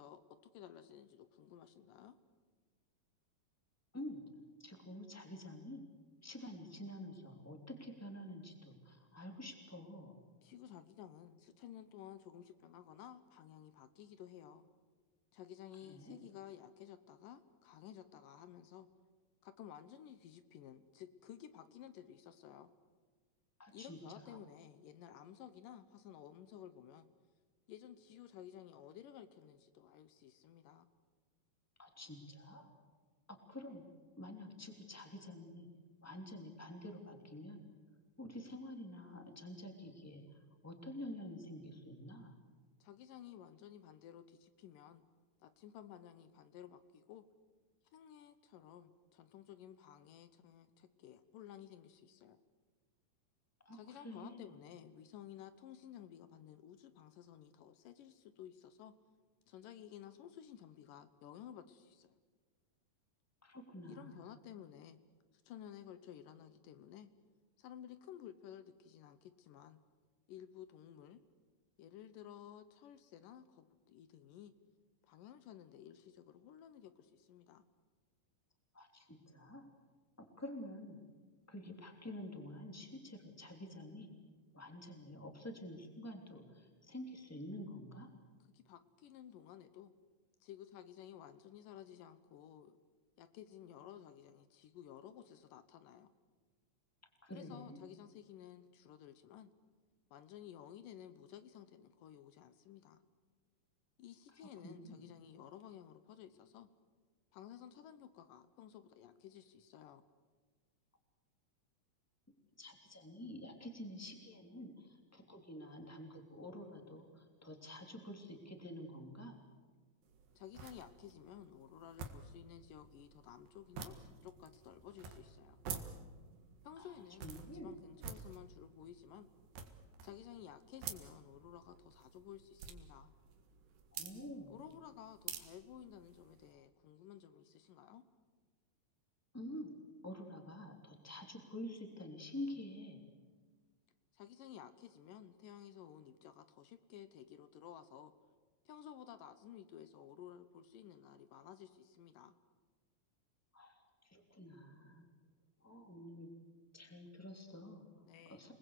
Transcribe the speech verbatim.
어떻게 달라지는지도 궁금하신가요? 음, 그리고 자기 전에 시간이 지나면서 어떻게 변하는지도 알고 싶어. 지구 자기장은 수천 년 동안 조금씩 변하거나 방향이 바뀌기도 해요. 자기장이 그래? 세기가 약해졌다가 강해졌다가 하면서 가끔 완전히 뒤집히는, 즉 극이 바뀌는 때도 있었어요. 아, 이런 변화 진짜? 때문에 옛날 암석이나 화산 엄석을 보면 예전 지구 자기장이 어디를 가리켰는지도 알 수 있습니다. 아, 진짜? 아, 그럼 만약 지구 자기장이 완전히 반대로 바뀌면 우리 생활이나 전자기기에 어떤 영향이 생길 수 있나? 자기장이 완전히 반대로 뒤집히면 나침반 방향이 반대로 바뀌고 향해처럼 전통적인 방해 정책에 혼란이 생길 수 있어요. 아, 자기장 변화 그래. 때문에 위성이나 통신 장비가 받는 우주 방사선이 더 세질 수도 있어서 전자기기나 송수신 장비가 영향을 받을 수 있어요. 이런 변화 그렇구나. 때문에 수천 년에 걸쳐 일어나기 때문에 사람들이 큰 불편을 느끼진 않겠지만 일부 동물, 예를 들어 철새나 거북이 등이 방향을 찾는 데 일시적으로 혼란을 겪을 수 있습니다. 아, 진짜? 아, 그러면 그게 바뀌는 동안 실제로 자기장이 완전히 없어지는 순간도 생길 수 있는 건가? 극이 바뀌는 동안에도 지구 자기장이 완전히 사라지지 않고 약해진 여러 자기장이 지구 여러 곳에서 나타나요. 그래서 그래. 자기장 세기는 줄어들지만 완전히 영이 되는 무자기 상태는 거의 오지 않습니다. 이 시기에는 그렇군. 자기장이 여러 방향으로 퍼져 있어서 방사선 차단 효과가 평소보다 약해질 수 있어요. 자기장이 약해지는 시기에는 북극이나 남극 오로라도 더 자주 볼 수 있게 되는 건가? 자기장이 약해지면 오로라를 볼 수 있는 지역이 더 남쪽이나 북쪽까지 넓어질 수 있어요. 아, 평소에는 지방 정말? 근처에서만 주로 보이지만 자기장이 약해지면 오로라가 더 자주 보일 수 있습니다. 오, 오로라가 더 잘 보인다는 점에 대해 궁금한 점이 있으신가요? 음, 오로라가 더 자주 보일 수 있다니 신기해. 자기장이 약해지면 태양에서 온 입자가 더 쉽게 대기로 들어와서 평소보다 낮은 위도에서 오로라를 볼 수 있는 날이 많아질 수 있습니다. 그렇구나. 어, 오늘 잘 들었어. 어, 네.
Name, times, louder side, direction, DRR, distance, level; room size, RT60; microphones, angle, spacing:
voice 1, 0.0-2.2 10.4-14.7 15.3-18.9 19.4-22.7 23.7-27.1 27.7-30.9 42.8-45.0 45.4-47.3 47.9-52.4 53.7-58.9 59.5-62.2 63.8-65.0 65.3-67.1 67.6-69.8 70.3-71.2 71.8-74.5 75.0-77.7 88.5-89.9 90.4-92.8 93.2-96.1 97.3-99.5 100.1-103.0 104.0-106.7 107.3-110.0 120.3-125.6 126.6-129.3 130.0-133.1 134.5-138.1 144.1-148.1 148.7-152.4 158.1-158.4, left 10 dB, 80° left, 12 dB, 2.5 m, -54 dB
voice 2, 4.6-5.8 6.2-10.2 15.8-16.1 23.6-24.4 31.8-32.7 33.5-33.8 34.2-35.7 36.0-37.6 38.2-42.3 53.6-54.6 63.4-64.2 78.7-79.7 80.4-81.0 81.5-84.1 84.5-88.1 97.2-97.8 104.4-105.0 112.6-119.4 126.8-126.9 127.2-127.7 133.9-134.5 139.3-139.7 140.0-143.0 153.5-155.1 155.6-156.3 156.7-158.0 158.3-158.5, left 1 dB, 5° left, 4 dB, 2.7 m, -49 dB
sound 1, 120.0-136.5, right 6 dB, 80° right, 3.5 m, -51 dB
29.0 x 20.5 x 8.2 m, 1.5 s
omnidirectional pair, 3.9 m